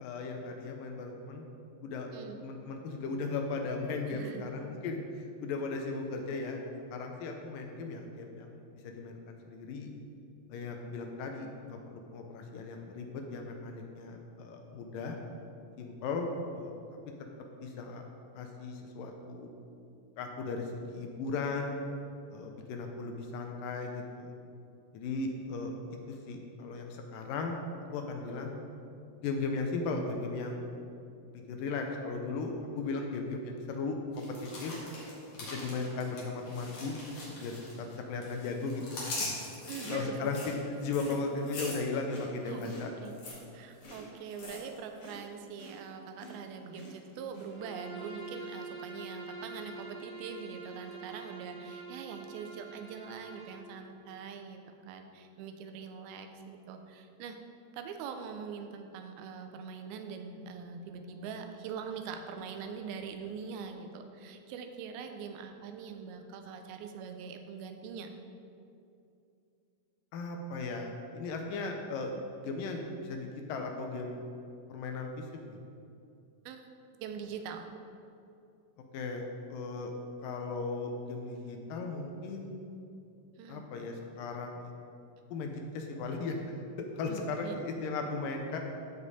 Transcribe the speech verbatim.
Eee, yang tadinya main bareng temen, udah Mmm. temen-temenku juga udah nggak pada main game sekarang, mungkin udah pada sibuk kerja ya. Sekarang sih aku main game ya, game yang bisa dimainkan sendiri, kayak aku bilang tadi, nggak perlu pengoperasian yang ribet ya, mekaniknya, eee, mudah, simpel, eee, tapi tetep bisa kasih sesuatu ke aku dari segi hiburan, eee, bikin aku lebih santai gitu. Jadi, eee, itu sih kalau yang sekarang aku akan bilang game-game yang simpel, game-game yang bikin rileks. Kalau dulu aku bilang game-game yang seru, kompetitif, bisa dimainkan bersama temanku, biar kita bisa kelihatan jago gitu. Kalau Mhm. sekarang sih jiwa kompetitifnya udah hilang ya makin dewasa. Oke, berarti preferensi, eee, Kakak terhadap games itu tuh berubah ya, dulu mungkin, eee, sukanya yang tantangan, yang kompetitif gitu kan, sekarang udah ya yang chill-chill aja lah gitu, yang santai gitu kan, yang bikin rileks gitu. Nah, tapi kalau ngomongin tentang, eee, permainan dan, eee, tiba-tiba hilang nih Kak, permainan nih dari dunia gitu, kira-kira game apa nih yang bakal Kakak cari sebagai penggantinya? Apa ya, ini artinya, eee, game-nya bisa digital atau game permainan fisik nih? Mmm, game digital. Oke, eee, kalau game digital mungkin Mhm. apa ya, sekarang aku Magic Chess sih paling ya, kalau sekarang itu yang aku mainkan.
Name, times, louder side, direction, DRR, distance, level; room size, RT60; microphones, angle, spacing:
voice 1, 0.0-1.4 1.8-2.1 2.4-5.0 5.4-6.6 6.9-9.9 10.5-15.2 15.8-16.7 17.6-18.0 18.4-19.5 20.2-21.8 22.3-24.3 24.9-27.6 27.9-28.6 29.2-30.7 31.5-34.7 35.4-37.0 37.3-38.8 39.2-39.3 39.9-42.9 70.1-72.1 72.4-74.2 74.7-75.6 78.9-79.9 80.2-82.6 83.5-84.7 85.3-86.4 86.8-88.6, left 3 dB, 75° left, 3 dB, 2.3 m, -37 dB
voice 2, 4.1-4.5 39.7-40.3 41.1-41.2 42.5-43.2 43.5-57.4 57.7-68.1 76.5-76.7 77.0-77.7 83.4-83.7 87.1-87.6, right 6 dB, 90° right, 6 dB, 2.5 m, -43 dB
sound 1, 34.1-37.9 38.2-45.2 45.4-45.8 46.2-46.9 47.3-47.4, left 2 dB, 45° left, 2.7 m, -42 dB
Bowed string instrument, 47.5-53.7, right 3 dB, 45° right, 2.7 m, -45 dB
14.5 x 5.3 x 4.2 m, 2.6 s
omnidirectional pair, 4.3 m